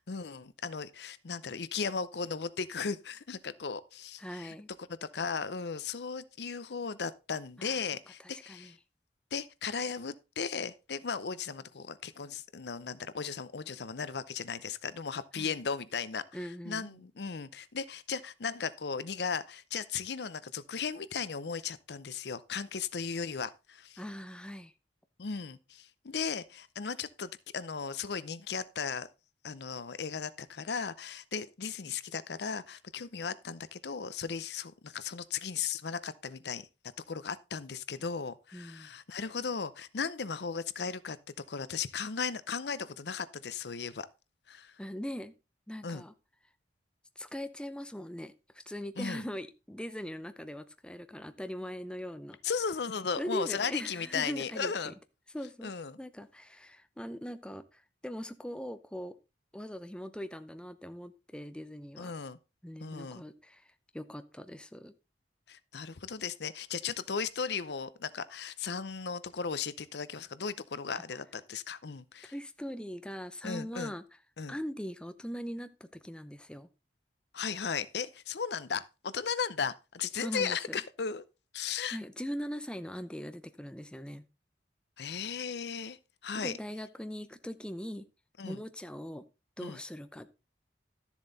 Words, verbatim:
うん、あの、なんだろう、雪山をこう登っていく、なんかこう、はい。ところとか、うん、そういう方だったんああ、そっで、か、で、確かに。で、殻破って、で、まあ、王子様とこう結婚すの、なんだろう、お嬢様、お嬢様になるわけじゃないですか。でも、ハッピーはい。エンドみたいな。うんうん。なん、うん。で、じゃあ、なんかこう、にが、じゃあ次のなんか続編みたいに思えちゃったんですよ。完結というよりは。ああ、はい。うん。で、あの、ちょっと、あの、すごい人気あった、あの、映画だったから、で、ディズニー好きだから、興味はあったんだけど、それ、そ、なんかその次に進まなかったみたいなところがあったんですけど、うん。なるほど。なんで魔法が使えるかってところ、私考えな、考えたことなかったです、そういえば。あね、なんうん、か、使えちゃいますもんね。普通にて、あうん。の、ディズニーの中では使えるから当たり前のような。そうそうそうそうそう、それもう、それありですよね。きみたいに。ありきみたいな。そうそう。うん、うん。なんか、あ、なんか、でもそこをこう、わざわざ紐解いたんだなって思って、ディズニーうは。ん、うね、なんか、ん。良かったです。なるほどですね。じゃあちょっとトイストーリーもなんかさんのところを教えていただけますか？どういうところがあれだったんですか？うん。トイ・ストーリーがうん、さんうん、は、うん。アンディが大人になった時なんですよ。はいはい。え、そうなんだ。大人なんだ。私そうなん全然、なんか、です。うん。なんかじゅうななさいのアンディが出てくるんですよね。ええはで、い。大学に行くときに、うん、おもちゃをどううん、するかっ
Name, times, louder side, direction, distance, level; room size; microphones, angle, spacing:
voice 1, 0.1-8.7 9.3-16.2 16.6-24.0 25.2-29.1 29.4-36.7 37.1-41.2 41.5-44.1 44.5-44.7 45.8-46.0 49.0-49.3 52.4-54.9 55.6-56.0 62.0-62.4 62.8-63.2 65.5-72.3 73.4-73.9 74.4-74.5 77.3-81.2 81.5-82.0 85.0-86.0 86.2-86.6 88.4-88.6 89.6-89.8, left 6 dB, 65° left, 0.7 m, -36 dB
voice 2, 4.2-4.7 7.6-7.8 8.2-8.7 15.3-15.5 16.3-17.0 24.0-24.7 38.5-38.9 44.8-45.4 45.7-46.1 47.2-52.4 53.2-54.9 55.3-55.7 56.0-59.2 59.5-62.1 62.6-63.7 63.9-64.9 72.2-74.0 74.5-76.7 80.2-80.8 81.7-84.2 86.3-88.1 88.4-89.2 89.6-90.3, equal, 5° left, 0.7 m, -41 dB
12.5 x 7.2 x 4.0 m
head